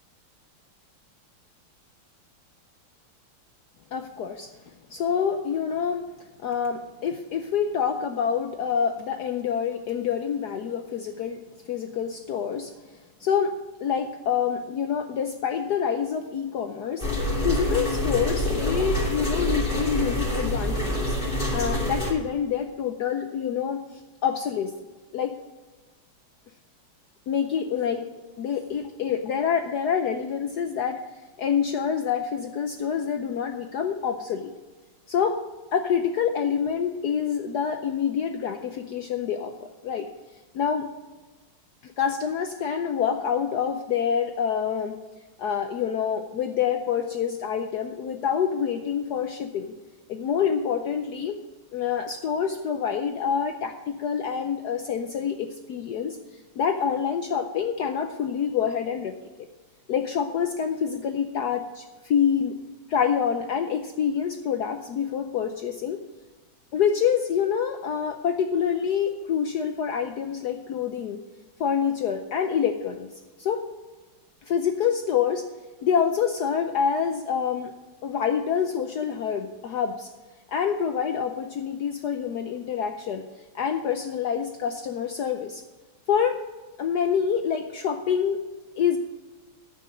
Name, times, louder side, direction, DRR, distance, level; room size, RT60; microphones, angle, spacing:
voice 1, 3.9-4.5 4.9-6.1 6.4-11.4 11.7-12.7 13.2-13.5 13.8-17.0 17.4-21.2 21.5-24.7 25.1-25.3 27.3-28.1 28.4-31.0 31.4-34.5 35.1-35.4 35.7-40.1 40.5-40.9 41.8-45.0 45.4-49.7 50.1-51.4 51.7-56.2 56.6-59.1 59.9-62.6 62.9-66.0 66.7-71.2 71.6-73.1 73.4-73.6 74.4-75.4 75.8-77.7 78.0-80.1 80.5-83.2 83.5-85.6 86.1-86.4 86.8-88.4 88.8-89.0, left 7 dB, 70° left, 6 dB, 1.0 m, -26 dB
sound 1, 17.0-22.1, left 1 dB, 25° left, 3.0 m, -26 dB
11.0 x 8.6 x 5.2 m, 1.2 s
omnidirectional pair, 2.4 m